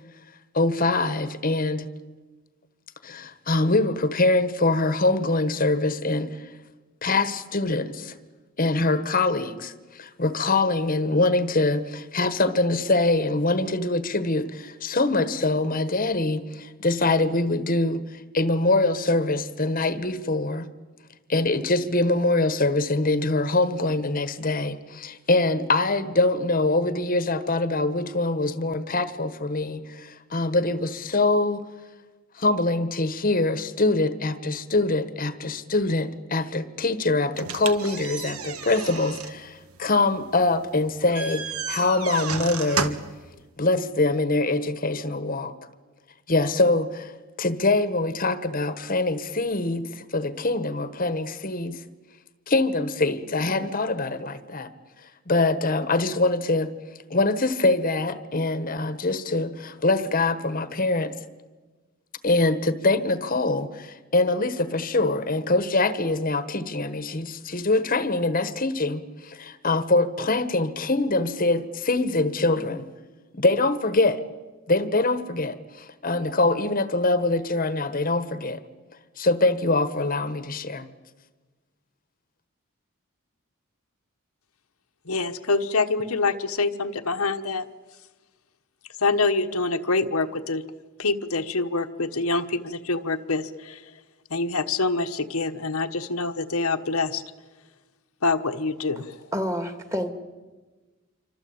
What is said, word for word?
oh five, and um, we were preparing for her homegoing service, and past students and her colleagues were calling and wanting to have something to say and wanting to do a tribute. So much so, my daddy decided we would do a memorial service the night before, and it'd just be a memorial service, and then do her homegoing the next day. And I don't know, over the years I've thought about which one was more impactful for me, uh, but it was so humbling to hear student after student after student after teacher after co-leaders after principals come up and say how my mother blessed them in their educational walk. Yeah, so today when we talk about planting seeds for the kingdom, or planting seeds, kingdom seeds, I hadn't thought about it like that. But um, I just wanted to wanted to say that, and uh, just to bless God for my parents, and to thank Nicole and Elisa for sure. And Coach Jackie is now teaching. I mean, she's she's doing training, and that's teaching, uh, for planting kingdom seed, seeds in children. They don't forget. They they don't forget. Uh, Nicole, even at the level that you're on now, they don't forget. So thank you all for allowing me to share. Yes, Coach Jackie, would you like to say something behind that? Because I know you're doing a great work with the people that you work with, the young people that you work with, and you have so much to give, and I just know that they are blessed by what you do. Oh, thank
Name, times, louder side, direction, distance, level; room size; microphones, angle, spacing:
voice 1, 0.5-1.9 3.0-6.5 7.0-8.2 8.6-20.7 21.3-31.6 32.4-43.0 43.6-45.5 46.3-47.1 47.4-51.8 52.5-54.7 55.3-56.7 57.1-61.1 62.2-72.9 73.3-74.2 74.7-78.6 79.2-80.9, left 2 dB, 40° left, 1.3 m, -24 dB
sound 1, 37.4-43.2, right 5 dB, 80° right, 1.8 m, -33 dB
voice 2, 85.1-87.7 89.0-90.6 91.0-93.8 94.3-97.2 98.2-99.1, left 3 dB, 80° left, 1.3 m, -25 dB
voice 3, 99.3-100.1, equal, 15° right, 2.1 m, -28 dB
27.5 x 25.0 x 8.7 m
head